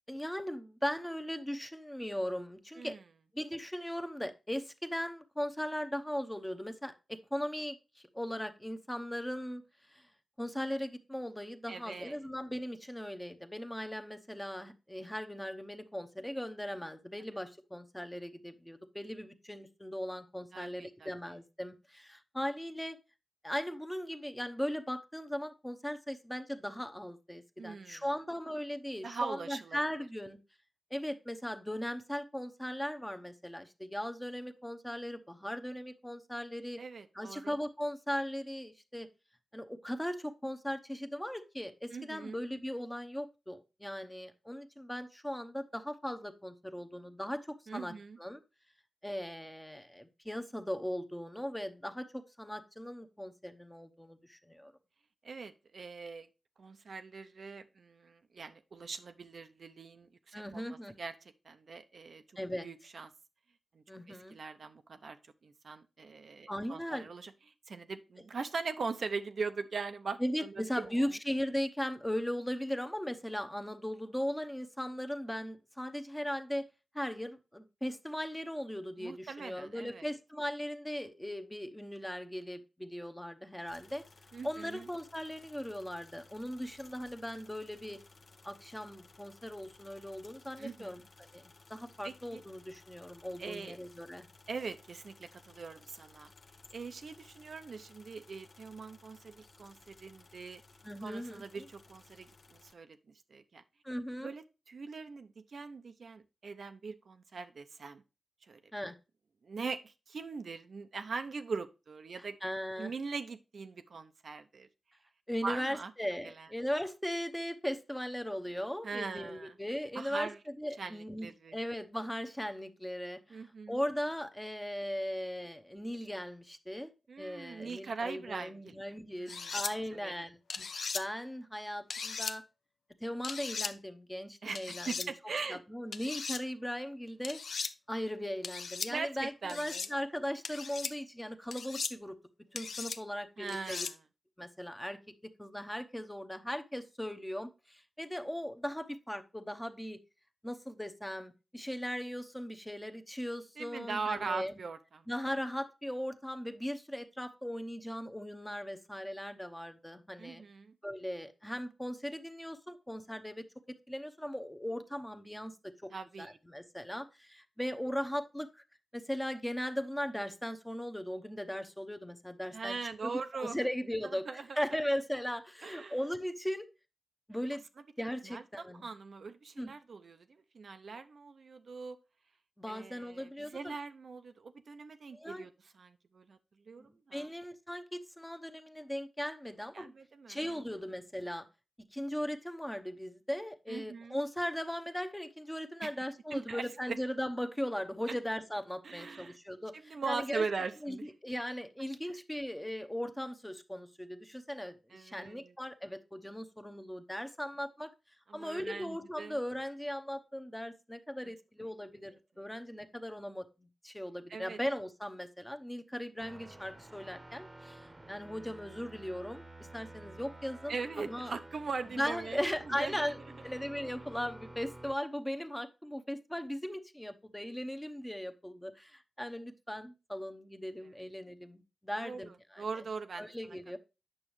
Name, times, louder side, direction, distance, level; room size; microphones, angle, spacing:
voice 1, 0.1-2.9 3.3-9.6 9.9-10.1 10.4-23.0 23.4-30.4 30.9-36.8 37.1-39.1 39.5-47.9 48.2-48.4 49.0-54.7 60.3-60.9 62.4-62.7 63.9-64.4 66.5-67.1 70.2-76.7 76.9-84.0 84.4-88.0 88.4-94.3 100.8-101.6 103.8-104.3 108.7-109.0 112.4-112.9 115.3-120.3 120.6-126.9 127.2-130.6 130.9-132.4 133.0-135.1 135.5-137.4 137.9-142.2 142.5-143.9 144.4-150.0 150.4-154.5 155.1-160.4 160.8-163.5 163.9-165.9 166.2-168.6 168.9-172.8 173.0-173.1 173.4-176.7 177.3-177.6 178.0-178.9 179.6-179.7 182.6-183.7 185.1-185.5 186.8-189.9 190.3-191.5 191.9-200.5 200.8-207.9 208.3-219.4 219.7-221.3 221.9-232.6 233.2-233.8, equal, 10° left, 0.8 m, -38 dB
voice 2, 11.7-12.2 20.5-21.1 27.6-28.0 29.0-29.8 36.8-37.6 41.9-42.4 47.7-48.2 55.2-56.3 56.6-60.6 61.0-61.1 61.4-62.2 62.6-63.1 63.7-65.2 65.4-67.3 67.7-71.1 79.0-80.1 84.3-84.9 90.6-91.0 92.0-92.4 93.4-93.8 94.5-96.3 96.7-100.6 101.0-103.0 103.3-103.6 104.2-108.0 108.5-108.6 109.4-112.4 112.8-114.7 115.4-115.9 116.2-116.5 118.8-119.5 119.9-120.4 120.8-121.6 123.3-123.8 127.1-128.8 129.2-129.6 129.9-130.1 134.4-135.6 138.9-139.9 143.4-144.0 153.6-155.1 160.2-160.7 165.9-166.3 172.5-173.6 174.3-174.6 175.6-176.0 178.3-182.0 182.7-186.4 186.7-187.3 189.7-190.6 193.7-194.2 195.8-195.9 196.3-197.0 198.8-199.4 199.7-201.1 204.9-205.5 208.3-209.4 214.3-214.6 220.7-223.0 232.0-233.3, right 4 dB, 80° right, 0.6 m, -41 dB
sound 1, 83.7-102.7, left 3 dB, 65° left, 0.8 m, -59 dB
sound 2, 129.3-129.7 130.5-131.0 131.9-132.4 133.2-133.7 134.6-135.1 135.9-136.4 137.2-137.7 138.4-138.9 139.5-139.9 140.4-140.9 141.5-141.9 142.6-143.0 143.5-143.9, left 5 dB, 85° left, 0.5 m, -37 dB
sound 3, 216.2-224.9, right 2 dB, 30° right, 0.9 m, -51 dB
8.7 x 6.1 x 3.1 m
wide cardioid pair, 75°, 0 cm